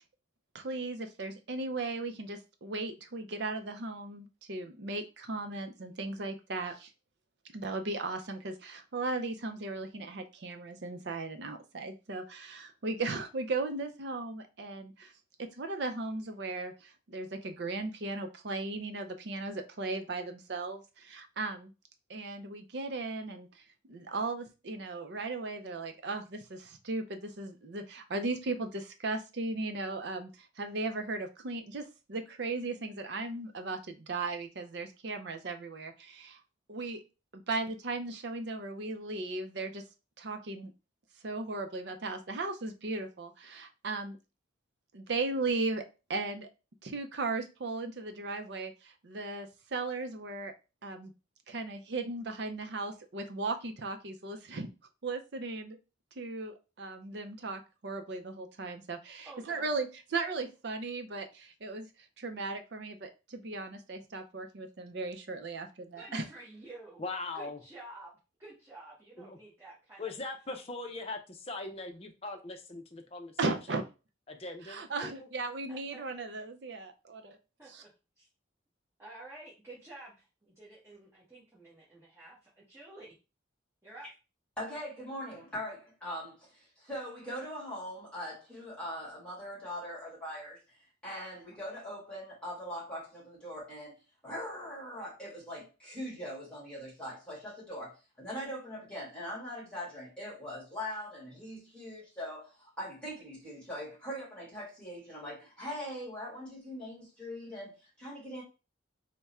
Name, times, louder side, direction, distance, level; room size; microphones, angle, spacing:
voice 1, 0.5-6.9 7.5-15.1 15.4-21.7 22.1-23.6 23.9-36.4 36.7-37.0 37.3-39.8 40.2-40.7 41.2-44.2 44.9-46.5 46.8-50.5 50.8-51.1 51.5-54.7 55.0-55.8 56.2-61.9 62.2-66.3 73.4-73.8 74.6-77.4 77.7-77.8, right 3 dB, 60° right, 0.5 m, -37 dB
voice 2, 59.2-59.7 65.9-67.0 67.3-68.1 68.4-70.1 75.7-76.4 77.6-77.7 78.2-78.3 79.0-83.1 83.8-84.1, right 2 dB, 15° right, 1.1 m, -50 dB
voice 3, 67.0-67.6 69.2-69.4 70.0-73.5 74.3-74.9 75.2-75.3, left 3 dB, 30° left, 0.6 m, -40 dB
voice 4, 84.6-93.9 94.2-108.4, equal, 5° left, 1.6 m, -41 dB
3.5 x 2.2 x 4.2 m
head